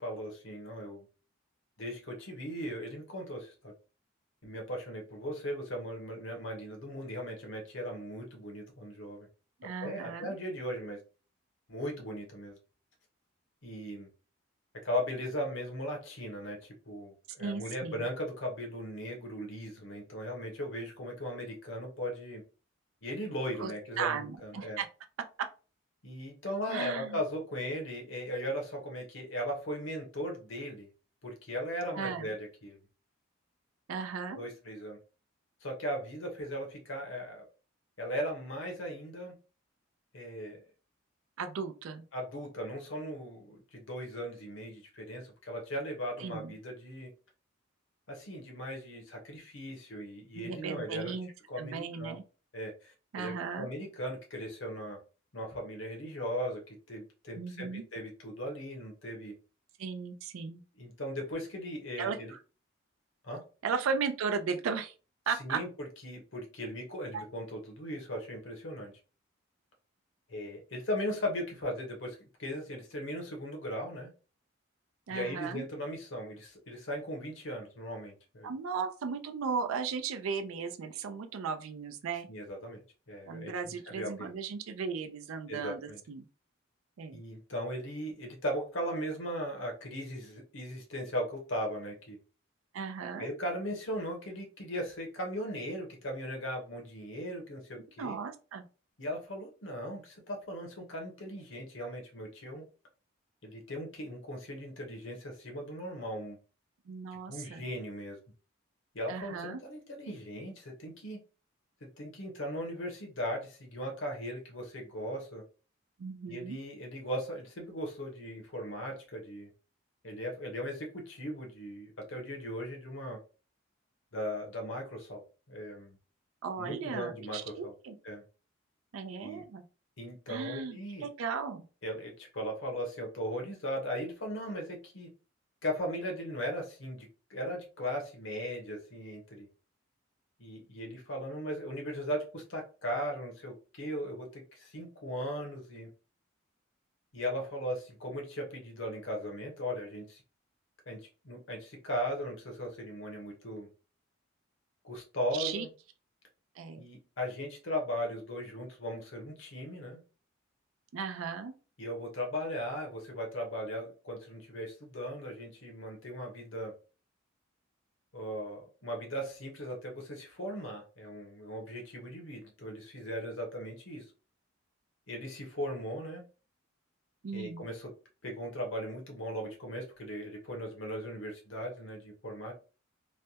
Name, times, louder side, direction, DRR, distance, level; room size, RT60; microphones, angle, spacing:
voice 1, 0.0-1.0 1.8-3.7 4.4-9.3 9.8-11.0 11.7-12.5 13.6-14.1 14.8-22.4 23.0-24.8 26.0-30.9 31.2-32.8 34.4-35.0 35.6-37.5 38.0-39.3 40.1-40.6 42.1-47.1 48.1-51.1 51.5-52.2 52.5-55.0 55.3-59.3 60.8-62.3 63.2-63.4 65.4-65.7 66.0-68.9 70.3-74.1 75.1-78.5 82.3-82.8 83.1-84.3 85.5-86.0 87.1-92.2 93.2-98.2 99.0-102.6 103.4-106.4 107.3-108.2 108.9-111.2 111.8-115.4 116.3-119.5 120.0-123.2 124.1-126.0 126.6-127.7 128.0-128.2 129.2-129.4 130.0-131.0 131.8-135.1 135.6-139.5 140.4-145.9 147.1-150.2 150.9-153.7 154.8-155.7 156.8-160.0 161.8-166.7 168.1-174.0 175.1-176.2 177.3-177.9 178.2-182.5, equal, 70° left, 2 dB, 1.0 m, -38 dB
voice 2, 9.6-10.4 17.4-18.0 23.6-23.7 24.0-24.9 25.4-25.5 26.7-27.2 31.9-32.3 33.9-34.4 41.4-42.0 46.2-46.5 50.3-51.3 51.6-52.2 53.1-53.7 57.4-57.8 59.8-60.6 62.0-62.4 63.6-64.9 65.3-65.6 67.1-67.2 75.1-75.6 78.4-82.3 83.3-85.8 86.1-86.2 87.0-87.2 92.7-93.3 98.0-98.6 106.9-107.7 109.1-109.6 116.0-116.6 126.4-127.9 128.9-129.6 130.3-131.6 155.4-155.7 156.6-156.8 160.9-161.5 177.2-177.6, right 5 dB, 85° right, 7 dB, 0.4 m, -36 dB
3.2 x 2.2 x 2.7 m, 0.34 s
head